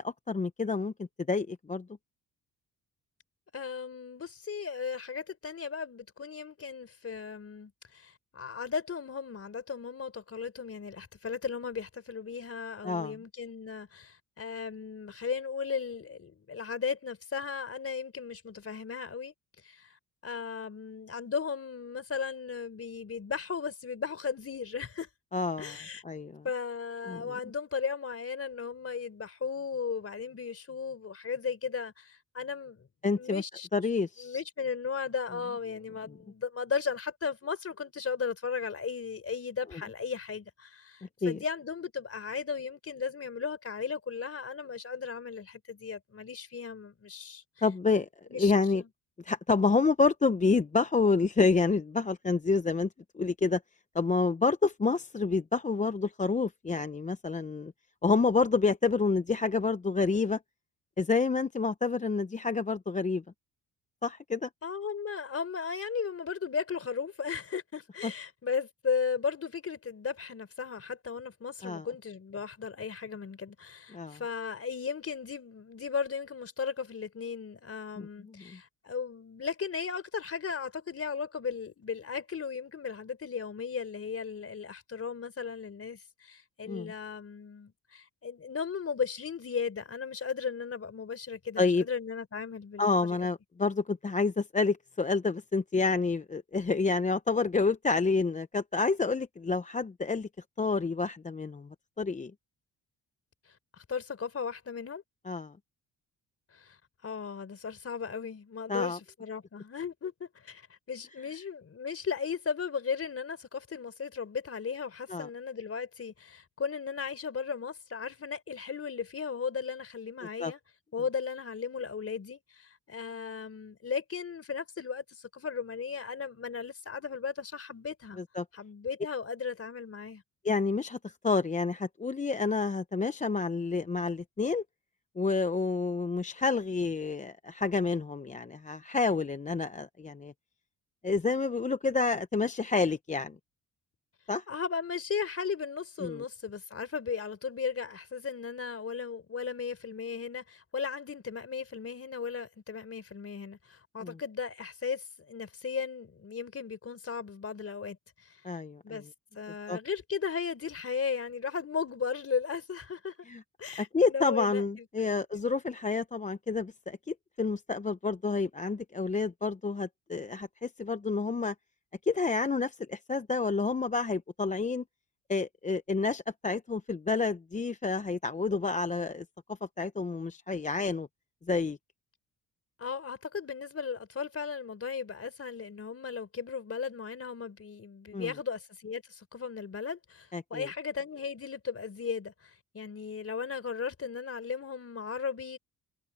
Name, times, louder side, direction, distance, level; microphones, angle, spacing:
voice 1, 0.0-1.9 12.8-13.2 25.3-25.8 26.0-26.4 27.1-27.2 33.0-33.4 33.7-34.4 41.2-41.4 47.6-48.8 49.2-52.9 53.1-53.6 53.9-57.7 58.0-60.4 61.0-63.2 64.0-64.5 68.0-68.1 71.6-71.8 73.9-74.2 78.0-78.4 86.7-86.9 91.6-91.9 92.8-100.3 100.6-101.7 102.0-102.3 105.3-105.5 108.7-109.0 115.1-115.3 120.4-120.5 128.2-128.4 130.4-134.6 135.2-140.3 141.0-143.4 144.3-144.4 146.0-146.2 154.0-154.2 158.4-159.0 159.7-159.8 163.3-163.4 163.8-171.5 172.1-174.8 175.3-179.2 179.8-181.1 181.5-181.8 188.1-188.3 190.3-190.7, left 4 dB, 20° left, 0.8 m, -29 dB
voice 2, 3.5-19.3 19.6-20.0 20.2-25.1 25.6-26.0 26.4-32.9 33.1-33.7 34.2-47.4 48.3-48.9 64.6-93.2 103.8-105.0 106.5-106.8 107.0-120.6 120.9-128.2 128.5-130.2 144.5-158.3 158.8-159.1 159.3-163.2 163.6-165.5 182.8-195.6, left 6 dB, 40° left, 4.0 m, -36 dB
cardioid pair, 105°, 37 cm